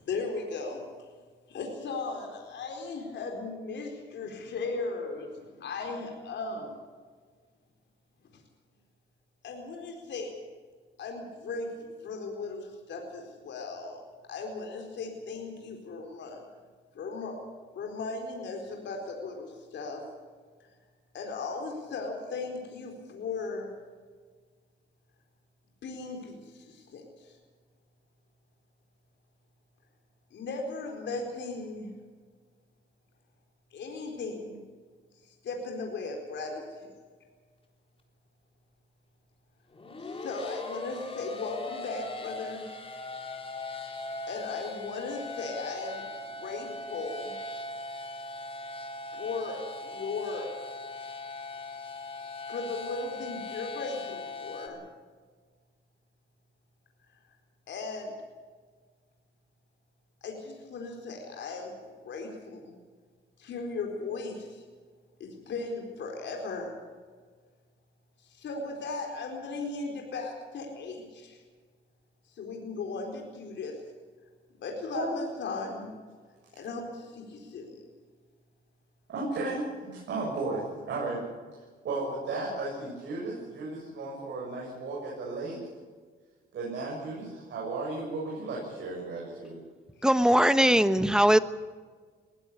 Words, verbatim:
There we go. Hassan, I have Mister Shares. I, um, I want to say I'm grateful for the little stuff as well. I want to say thank you for, for reminding us about the little stuff. And also thank you for being consistent. Never letting anything step in the way of gratitude. So I want to say welcome back, brother. And I want to say I am grateful for your, for the little things you're grateful for. And I just want to say I am grateful to hear your voice. It's been forever. So with that, I'm going to hand it back to H so we can go on to Judith. Much love, Hassan, and I'll see you soon. Okay. Oh boy. All right. Well, with that, I see Judith. Judith is going for a nice walk at the lake. Good now, Judith. How are you? What would you like to share in gratitude? Good morning. How is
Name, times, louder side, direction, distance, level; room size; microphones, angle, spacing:
voice 1, 0.0-0.8 1.5-6.8 9.4-10.3 11.0-14.0 14.3-16.4 16.9-17.3 17.7-20.0 21.1-23.7 25.8-27.4 30.3-31.9 33.7-34.6 35.4-36.9 40.0-42.6 44.3-46.1 46.3-47.3 49.1-50.5 52.5-54.8 57.7-58.1 60.2-61.7 62.0-62.7 63.4-64.6 65.2-66.7 68.2-71.4 72.4-73.8 74.6-75.9 76.5-77.8, left 3 dB, 65° left, 4.3 m, -37 dB
sound 1, 39.7-54.7, left 2 dB, 30° left, 4.0 m, -40 dB
voice 2, 79.1-81.2 81.8-85.6 86.5-89.6, right 3 dB, 65° right, 7.4 m, -34 dB
voice 3, 90.0-91.4, equal, 5° right, 1.2 m, -20 dB
21.0 x 16.0 x 8.5 m
cardioid pair, 90°, 20 cm